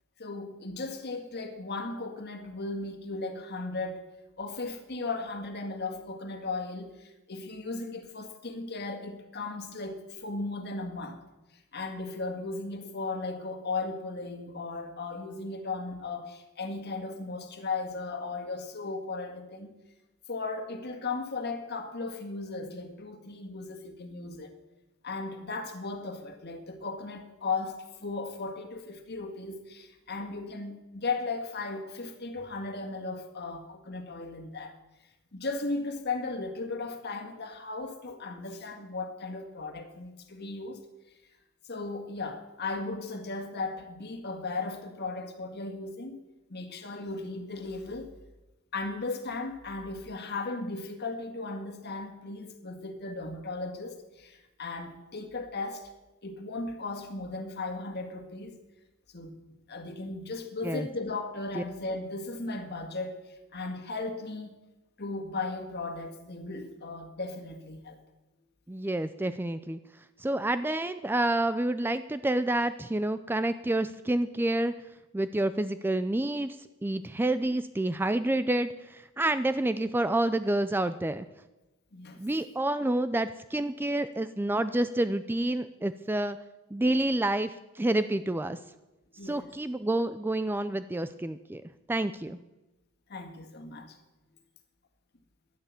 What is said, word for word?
So just take like one coconut will make you like one hundred or fifty or one hundred milliliters of coconut oil. If you're using it for skincare, it comes like for more than a month. And if you're using it for like a oil pulling, or uh, using it on uh, any kind of moisturizer or your soap or anything, for it will come for like couple of uses, like two three uses you can use it, and that's worth of it. Like the coconut cost for forty to fifty rupees, and you can get like five fifty to one hundred milliliters of uh, coconut oil in that. Just need to spend a little bit of time in the house to understand what kind of product needs to be used. So yeah, I would suggest that be aware of the products what you're using. Make sure you read the label, understand, and if you're having difficulty to understand, please visit the dermatologist and take a test. It won't cost more than five hundred rupees. So uh, they can just visit the Yes. doctor Yes. and say, this is my budget and help me to buy your products. They will uh, definitely help. Yes, definitely. So at the end, uh, we would like to tell that, you know, connect your skincare with your physical needs, eat healthy, stay hydrated, and definitely for all the girls out there. We Yes. all know that skincare is not just a routine, it's a daily life therapy to us. So Yes. keep go- going on with your skincare. Thank you. Thank you so much.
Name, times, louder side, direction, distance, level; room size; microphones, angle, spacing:
voice 1, 0.2-4.1 4.4-11.3 11.5-19.7 20.3-24.6 25.0-34.8 35.3-40.8 41.6-46.2 46.5-48.1 48.7-55.9 56.2-58.6 59.1-64.5 65.0-68.0 81.9-82.2 89.2-89.5 93.1-94.0, left 3 dB, 50° left, 1.8 m, -36 dB
voice 2, 68.7-69.8 70.2-74.7 75.1-76.6 76.8-81.3 82.2-86.4 86.7-88.6 89.3-91.6 91.9-92.4, right 1 dB, 10° right, 0.4 m, -28 dB
11.5 x 11.5 x 8.3 m
head